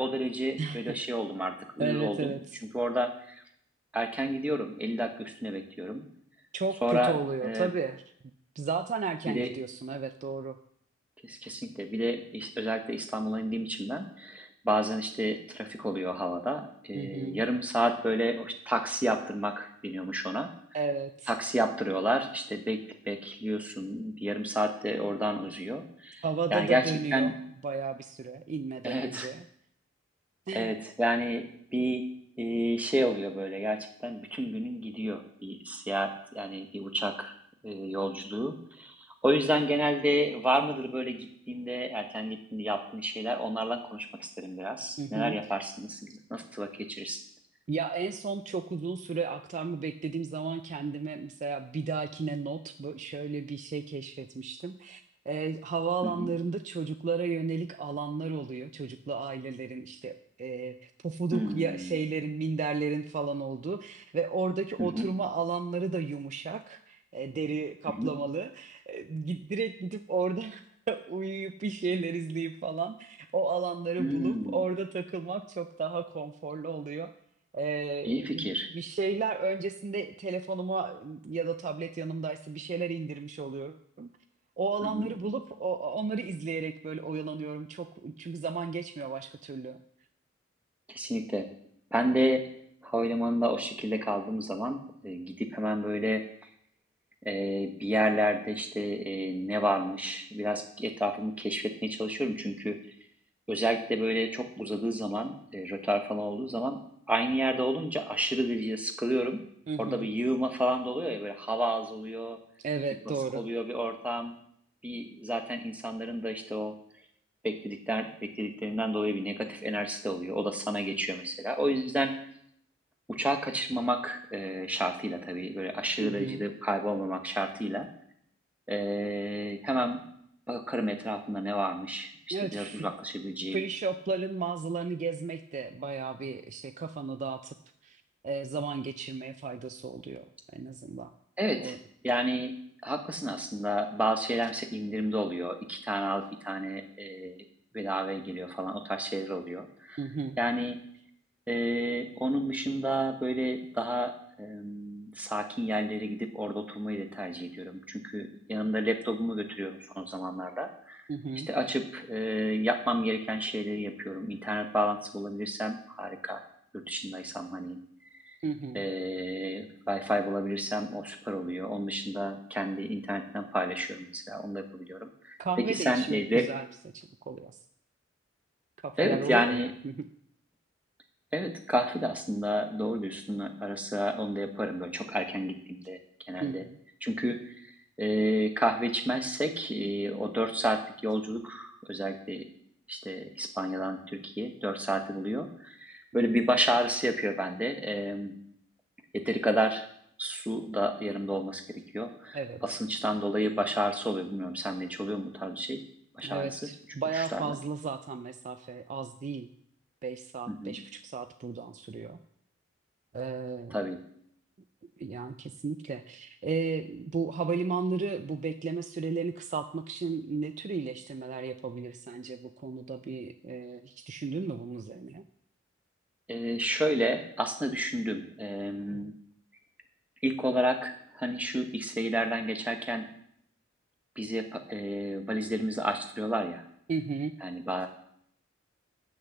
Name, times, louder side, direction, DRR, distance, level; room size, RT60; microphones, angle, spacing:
voice 1, 0.0-2.3 2.7-3.4 3.9-6.1 6.8-7.1 7.4-7.7 9.3-9.5 11.2-20.5 21.3-26.2 26.5-26.8 27.1-27.3 28.8-29.3 30.5-31.4 31.7-32.0 32.4-37.4 37.6-47.2 56.0-56.3 61.3-61.9 64.8-65.1 68.0-68.1 74.0-74.6 78.0-78.7 84.8-85.1 90.9-91.5 91.9-92.5 92.8-96.2 97.2-102.8 103.5-106.8 107.1-109.4 109.8-112.4 113.3-114.3 114.8-116.7 117.4-122.1 123.1-127.9 128.7-130.0 130.5-133.7 141.4-141.8 142.0-142.5 142.8-147.4 147.7-150.0 150.4-150.8 151.5-161.0 161.5-166.4 166.7-167.8 168.3-168.4 168.7-175.4 175.7-176.5 179.0-179.7 181.3-186.0 186.3-186.6 187.0-192.4 192.9-198.4 199.1-199.8 200.2-205.8 206.1-206.6 207.1-207.6 210.5-210.8 213.7-214.0 226.3-229.1 230.2-233.1 234.2-236.6 237.4-237.9, equal, 10° right, 5 dB, 0.9 m, -31 dB
voice 2, 0.6-1.0 1.8-2.6 6.5-8.0 8.6-10.6 16.9-17.4 20.7-21.3 26.2-27.3 27.6-29.4 30.5-30.8 45.0-45.4 47.7-77.1 77.5-84.1 84.6-89.8 109.7-110.1 112.6-113.4 126.0-126.5 132.3-132.9 133.5-137.5 137.8-140.2 140.5-141.1 141.6-141.8 150.0-150.4 161.1-161.5 168.4-168.8 175.4-176.7 176.9-177.6 178.8-180.1 186.4-186.8 196.1-196.3 202.3-202.8 206.2-209.5 210.0-212.2 213.1-213.8 215.0-225.2 236.9-237.3, right 5 dB, 40° right, 11 dB, 0.3 m, -34 dB
7.9 x 6.4 x 6.9 m, 0.68 s
head